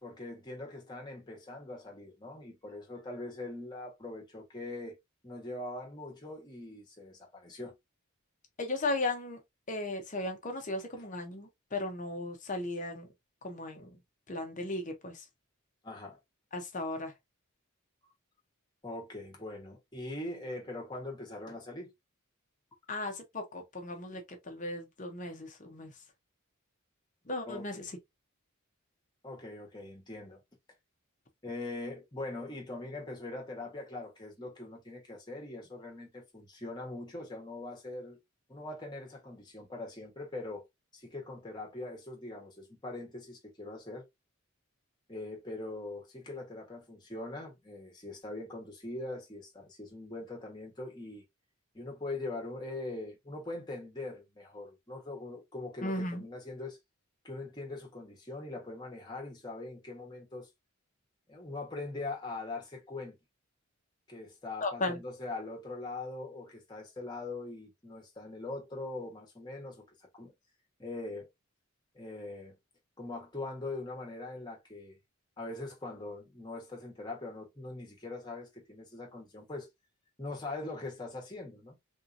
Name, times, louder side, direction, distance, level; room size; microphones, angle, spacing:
voice 1, 0.0-5.0 5.2-7.7 10.9-11.0 15.8-16.2 18.8-21.9 27.4-27.9 29.2-30.4 31.4-38.2 38.5-40.7 40.9-44.1 45.1-51.2 51.7-56.8 57.2-60.5 61.3-63.2 64.1-69.8 70.1-70.3 70.8-71.3 71.9-72.6 73.0-75.0 75.4-79.7 80.2-81.8, left 2 dB, 20° left, 1.2 m, -42 dB
voice 2, 8.6-9.4 9.7-13.1 13.4-13.9 14.3-15.2 16.5-17.1 22.9-25.9 27.3-27.8 55.8-56.2 64.6-65.0, left 2 dB, 35° left, 0.8 m, -36 dB
3.6 x 2.8 x 2.6 m
head